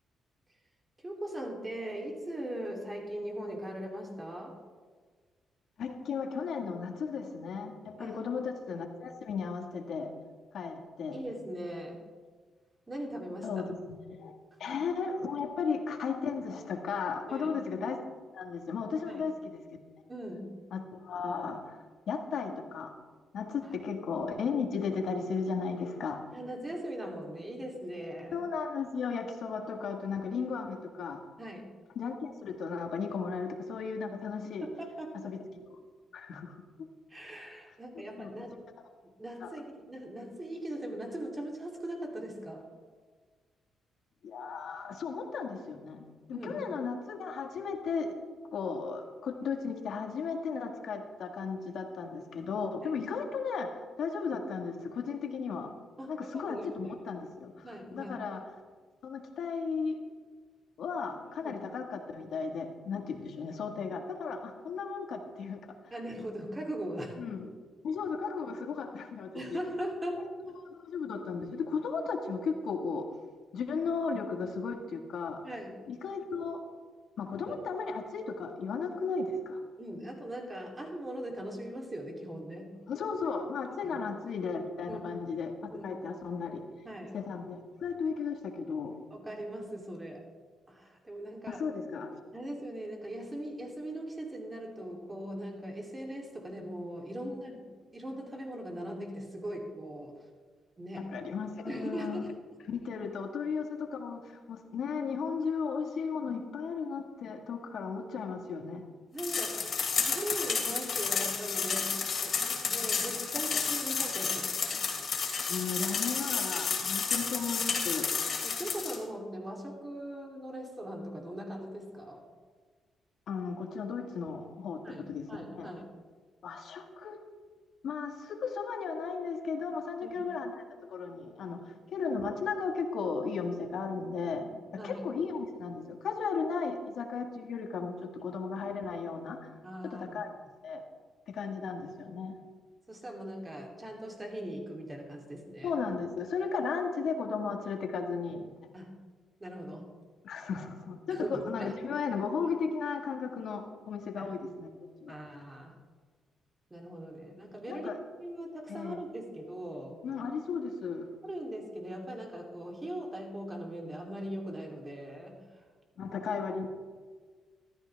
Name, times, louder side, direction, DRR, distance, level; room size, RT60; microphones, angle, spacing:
voice 1, 1.0-4.6 8.0-8.2 11.1-12.0 12.9-13.6 17.3-17.5 19.1-19.3 20.1-20.6 26.3-28.4 31.4-31.7 34.4-35.3 37.1-38.6 39.0-42.7 46.3-46.6 56.0-56.9 57.6-58.2 61.4-61.6 65.9-67.2 69.3-70.2 75.4-75.8 77.5-77.6 79.8-82.8 83.7-84.0 84.8-85.0 85.7-86.0 86.8-87.2 89.1-90.2 90.7-91.6 92.3-100.2 100.8-101.1 101.7-102.3 109.1-109.6 110.0-114.8 118.4-122.2 124.8-125.8 130.0-130.2 134.3-135.0 138.2-138.3 139.6-140.2 142.9-145.7 148.7-148.9 149.4-149.9 151.1-151.7 154.2-154.3 155.1-155.8 156.7-157.9 158.2-160.0 161.3-165.6 166.1-166.2, right 1 dB, 20° right, 1 dB, 3.1 m, -40 dB
voice 2, 5.8-10.1 10.5-11.2 13.4-14.3 14.6-18.0 18.3-19.8 20.7-21.8 22.1-22.9 23.3-26.2 28.3-31.2 31.9-34.7 35.1-35.4 35.7-35.8 36.1-36.5 38.2-38.5 39.4-39.5 44.2-48.2 48.5-55.7 56.1-57.6 57.9-58.4 59.0-60.0 60.8-65.7 67.2-67.5 67.8-69.6 70.1-73.1 73.5-75.4 75.9-76.6 77.2-79.6 82.9-86.7 87.1-88.9 91.5-92.1 101.0-102.3 102.7-108.8 115.5-118.1 123.3-125.7 126.4-127.2 127.8-134.4 134.7-139.5 140.0-140.3 140.6-140.8 141.3-142.4 145.6-148.5 150.2-154.7 155.0-155.1 157.7-158.0 158.7-159.0 160.0-161.1 166.0-166.7, left 5 dB, 70° left, 4 dB, 1.6 m, -35 dB
sound 1, 109.2-119.0, left 5 dB, 50° left, 2.8 m, -31 dB
14.0 x 14.0 x 3.4 m, 1.5 s
cardioid pair, 90°, 0 cm